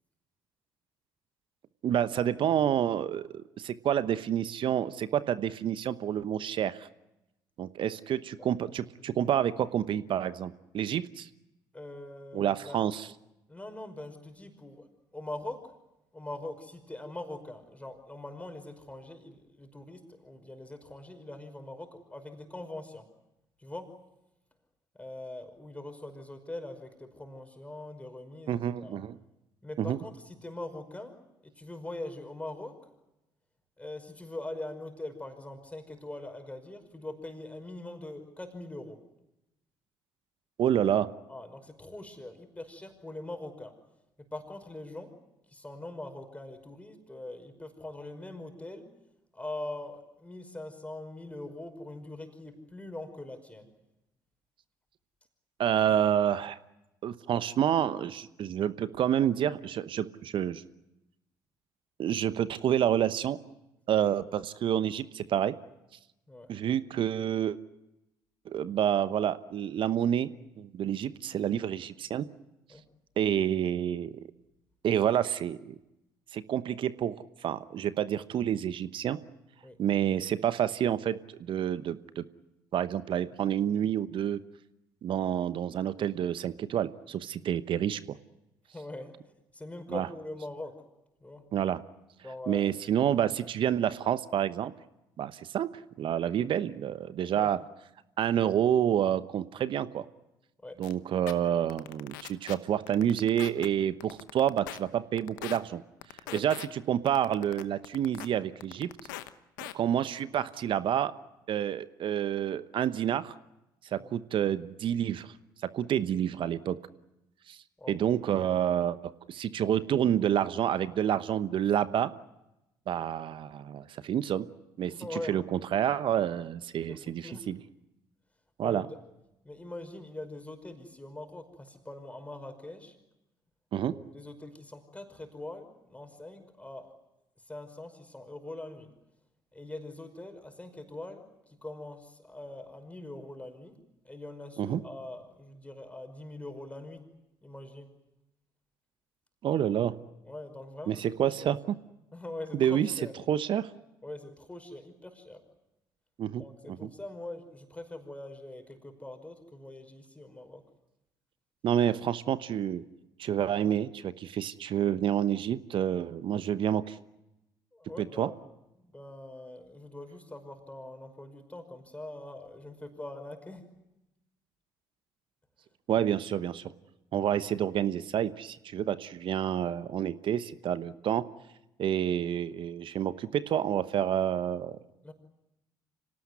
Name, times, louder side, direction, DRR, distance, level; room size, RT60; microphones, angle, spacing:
voice 1, 1.8-6.9 7.6-11.3 12.3-13.1 28.5-29.2 29.8-30.0 40.6-41.1 55.6-56.6 57.0-60.6 62.0-63.4 63.9-65.6 66.5-67.6 68.5-70.3 70.6-72.3 73.2-74.2 74.8-75.7 76.3-79.2 79.8-82.2 82.7-84.4 85.0-88.2 89.9-90.1 91.5-91.8 92.5-94.7 95.2-97.6 98.2-100.1 100.8-105.8 106.3-108.9 109.7-111.1 111.5-113.3 113.9-115.3 115.6-116.8 117.5-117.6 117.9-122.1 122.9-124.5 124.8-124.9 125.3-127.6 128.6-128.9 133.7-133.9 144.6-144.8 149.4-150.0 150.9-151.8 152.5-152.9 153.3-153.7 156.2-156.9 161.6-162.8 163.2-167.0 168.0-168.3 175.9-176.7 177.1-181.3 181.8-184.8, right 10 dB, 55° right, 15 dB, 1.0 m, -28 dB
voice 2, 11.7-12.9 13.5-15.7 16.1-23.1 23.6-24.0 24.9-29.0 29.6-32.8 33.8-39.0 41.3-43.7 44.2-45.1 45.5-48.9 49.3-53.7 66.3-66.5 72.7-72.8 79.6-79.8 85.1-85.2 88.7-90.8 91.2-91.5 92.2-92.6 97.3-97.5 100.6-100.8 106.2-106.5 114.0-114.1 117.8-118.0 123.0-123.1 124.9-125.4 126.2-126.3 126.9-127.5 128.6-128.9 129.4-133.0 133.9-136.9 137.5-138.9 139.5-143.8 144.0-147.1 147.4-147.9 149.5-149.7 150.2-151.5 152.1-153.1 154.0-155.4 156.4-160.6 167.7-168.4 168.9-173.7 185.0-185.1, left 2 dB, 15° left, 6 dB, 5.5 m, -43 dB
sound 1, 100.8-100.9 101.3-101.4 101.7-102.5 102.9-103.7 104.0-104.8 105.2-105.6 106.0-106.7 107.1-108.3 108.6-109.3 109.6-109.7, left 16 dB, 80° left, 1.0 m, -40 dB
25.5 x 18.0 x 9.6 m, 0.91 s
hypercardioid pair, 55°, 10 cm